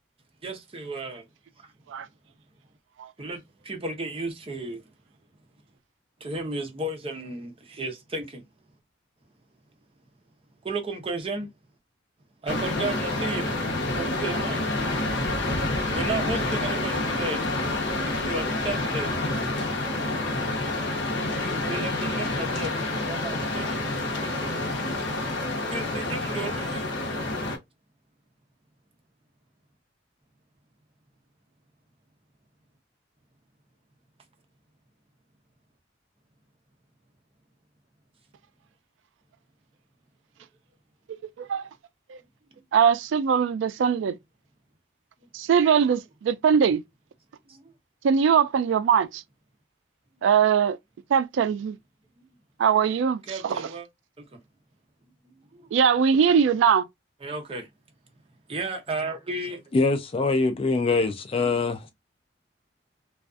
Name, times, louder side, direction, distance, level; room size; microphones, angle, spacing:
voice 1, 0.4-1.2 1.6-1.7 3.2-4.9 6.2-8.4 10.6-11.5 12.4-13.5 13.9-14.7 15.9-17.4 18.2-19.2 21.2-23.9 24.2-24.6 25.7-26.9 47.5-47.7 53.3-53.9 55.5-55.7 57.2-57.7 58.5-59.6 61.3-61.5, right 2 dB, 30° right, 0.6 m, -33 dB
sound 1, 12.5-27.6, left 2 dB, 70° left, 0.7 m, -28 dB
voice 2, 41.4-41.7 42.1-42.2 42.7-44.2 45.3-46.8 48.0-49.2 50.2-50.8 51.1-51.8 52.6-53.7 55.7-56.9, right 7 dB, 85° right, 0.3 m, -21 dB
voice 3, 59.7-61.9, left 3 dB, 30° left, 0.3 m, -23 dB
2.5 x 2.3 x 2.3 m
head